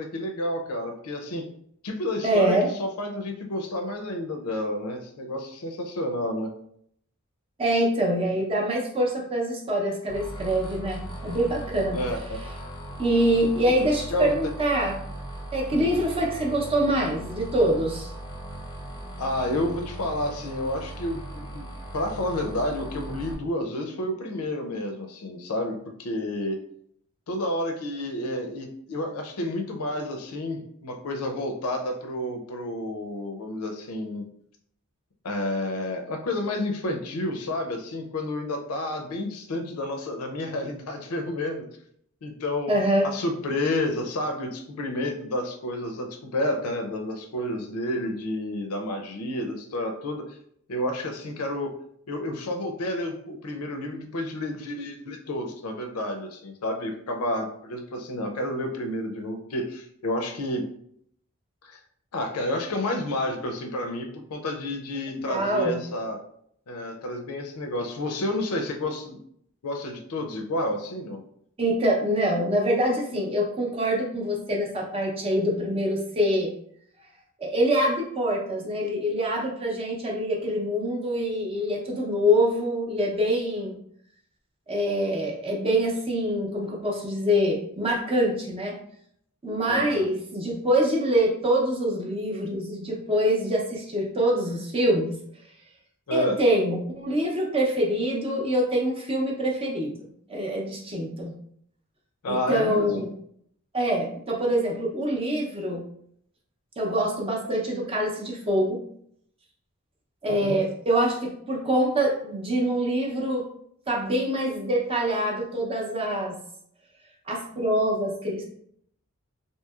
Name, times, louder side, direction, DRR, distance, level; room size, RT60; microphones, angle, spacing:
voice 1, 0.0-1.4 1.8-6.5 11.9-12.4 14.1-14.3 15.7-15.8 19.2-21.7 21.9-26.6 27.3-34.2 35.2-41.6 42.2-42.7 43.0-50.2 50.7-51.7 52.1-60.6 61.6-61.8 62.1-66.2 66.7-69.2 69.6-71.2 89.7-90.0 96.1-96.4 102.2-103.0 110.3-110.6, left 1 dB, 85° left, 5 dB, 0.5 m, -30 dB
voice 2, 2.2-2.7 7.6-12.2 13.0-14.9 15.5-18.1 42.7-43.0 65.2-65.8 71.6-76.5 77.4-83.8 84.7-88.8 89.4-95.2 96.1-101.3 102.3-103.1 103.7-105.8 106.8-108.8 110.2-113.5 113.9-116.4 117.3-118.4, equal, 25° right, -1 dB, 0.6 m, -25 dB
sound 1, 10.1-23.3, right 1 dB, 20° left, 0.5 m, -38 dB
3.0 x 2.7 x 2.3 m, 0.68 s
head